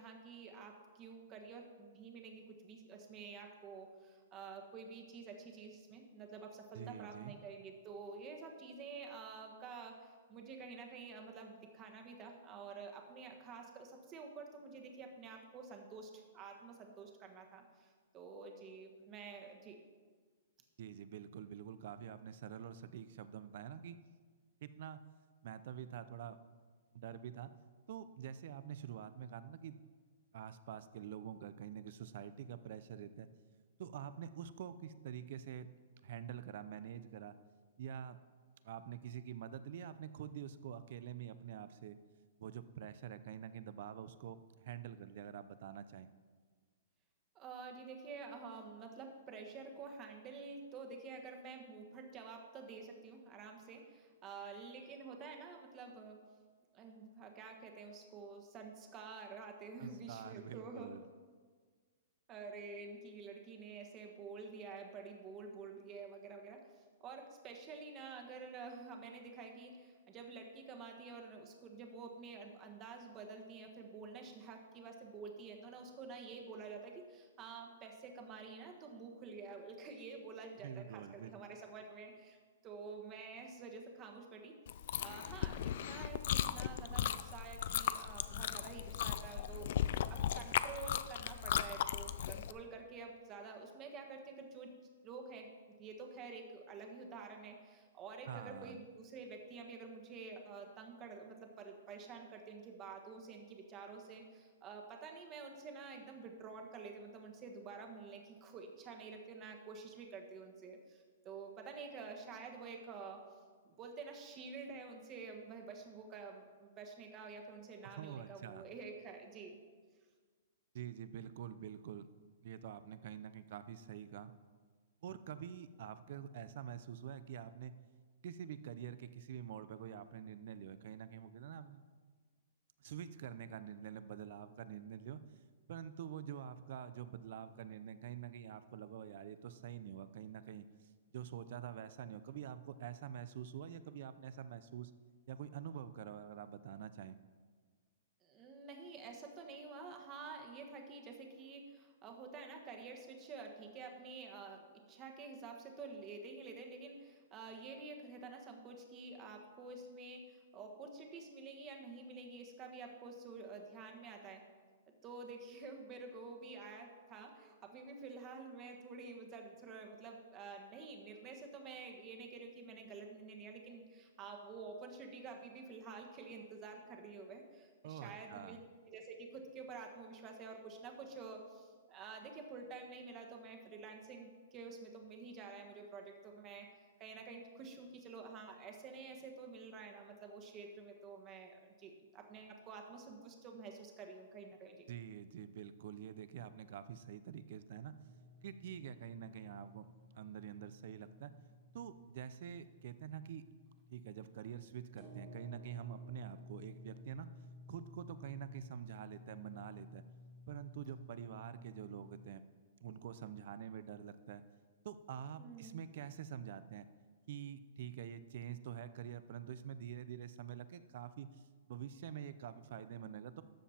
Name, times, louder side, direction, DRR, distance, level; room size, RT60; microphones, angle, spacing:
voice 1, 0.0-19.8 47.3-56.3 56.7-60.9 62.3-66.7 67.0-82.4 82.6-84.6 85.0-94.7 95.0-95.5 95.8-113.3 113.6-119.6 148.2-164.4 165.0-178.6 178.9-186.7 187.0-194.9 215.4-215.7, right 4 dB, 25° right, 3 dB, 1.3 m, -50 dB
voice 2, 6.7-7.3 20.8-24.0 24.6-25.0 25.4-26.4 26.9-27.5 27.9-29.8 30.3-33.3 33.8-35.7 36.0-37.4 37.8-38.2 38.6-42.0 42.4-46.1 59.8-61.0 80.6-81.4 98.3-98.8 117.8-118.7 120.7-122.1 122.4-124.3 125.0-127.7 128.2-131.8 132.8-135.2 135.7-140.7 141.1-144.9 145.3-147.2 177.8-178.6 194.9-197.9 198.4-199.9 200.1-201.3 201.7-203.5 203.9-207.3 207.7-210.0 210.5-212.5 212.8-214.4 214.8-216.9 217.3-221.3 221.7-223.4, right 9 dB, 55° right, 14 dB, 0.6 m, -47 dB
Chewing mastication, 84.7-92.5, left 10 dB, 55° left, 0.4 m, -37 dB
sound 1, 197.9-212.3, left 2 dB, 10° right, 1.7 m, -56 dB
13.0 x 7.2 x 4.4 m, 1.5 s
hypercardioid pair, 155°, 0 cm